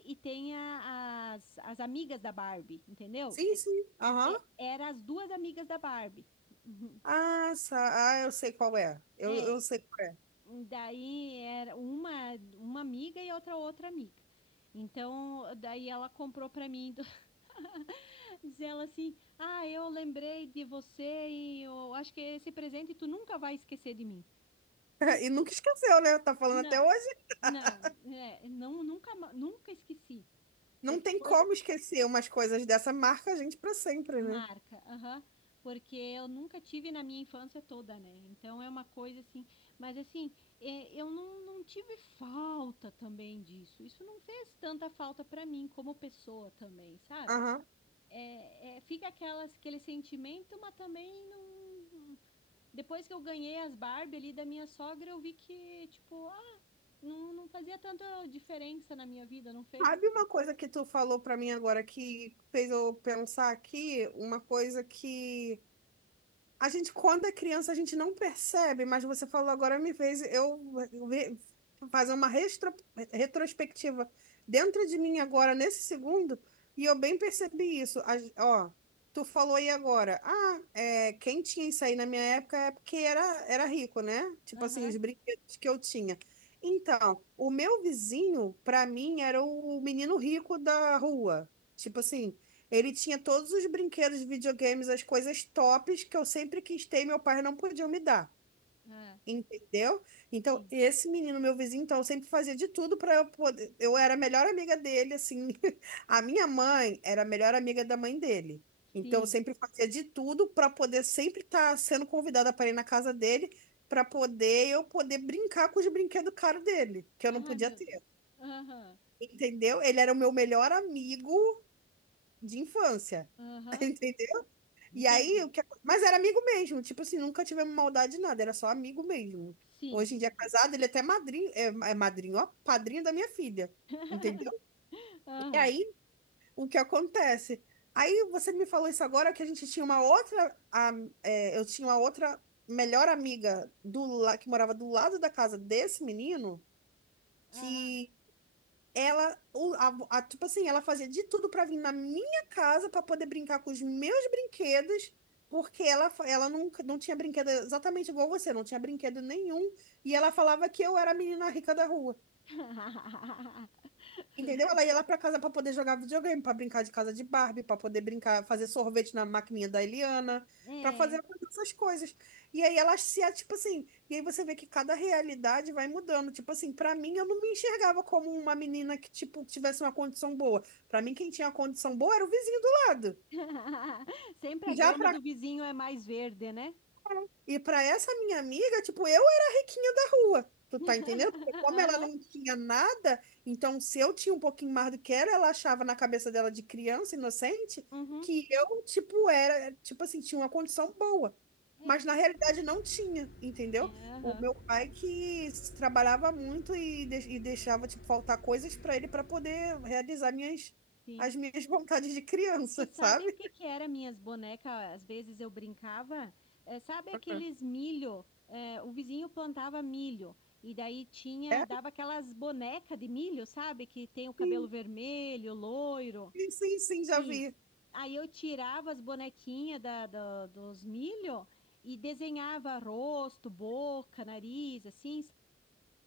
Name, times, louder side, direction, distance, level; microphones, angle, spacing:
voice 1, 0.0-3.4 4.2-6.2 6.6-7.0 9.3-9.5 10.5-14.1 14.7-24.2 25.0-25.2 26.5-26.8 27.4-30.2 30.9-31.4 34.2-35.2 35.6-40.3 40.6-47.3 48.1-52.2 52.7-56.6 57.0-59.9 84.5-85.0 98.8-99.2 100.4-100.7 109.0-109.3 117.3-118.0 118.4-119.0 123.4-123.9 124.9-125.4 129.7-130.1 130.4-130.5 133.9-134.5 134.9-135.7 147.5-148.0 162.5-163.7 164.0-164.6 170.6-171.2 183.3-186.8 190.8-192.1 197.9-198.3 201.8-202.0 203.8-204.4 211.1-211.3 212.8-216.3 216.7-220.3 220.6-226.3 227.1-227.4 227.9-231.5 231.8-235.3, left 2 dB, 30° left, 1.6 m, -43 dB
voice 2, 3.4-4.4 7.0-10.1 25.0-27.1 27.4-27.7 30.8-34.4 47.3-47.6 59.8-65.6 66.6-71.4 71.9-74.1 74.5-76.4 76.8-78.7 79.2-85.4 85.6-86.2 86.6-91.5 91.8-92.3 92.7-98.3 99.3-100.0 100.3-108.6 108.9-113.5 113.9-118.0 119.3-121.6 122.4-123.2 123.8-124.4 124.9-129.5 129.9-133.7 134.1-134.4 135.5-135.9 136.6-137.6 138.0-142.4 142.7-146.6 147.5-148.1 148.9-155.1 155.5-159.8 160.0-162.2 164.4-170.4 170.8-172.1 172.5-173.8 174.1-180.6 180.9-183.1 184.7-185.2 187.1-190.5 190.7-191.3 191.6-197.8 198.3-201.3 201.8-203.9 204.2-205.5 205.8-210.7 211.2-213.3 217.3-217.4 221.5-221.6 224.4-224.7 226.4-227.5, right 5 dB, 50° right, 0.5 m, -30 dB
sound 1, 202.4-209.9, left 1 dB, 60° left, 3.1 m, -51 dB
head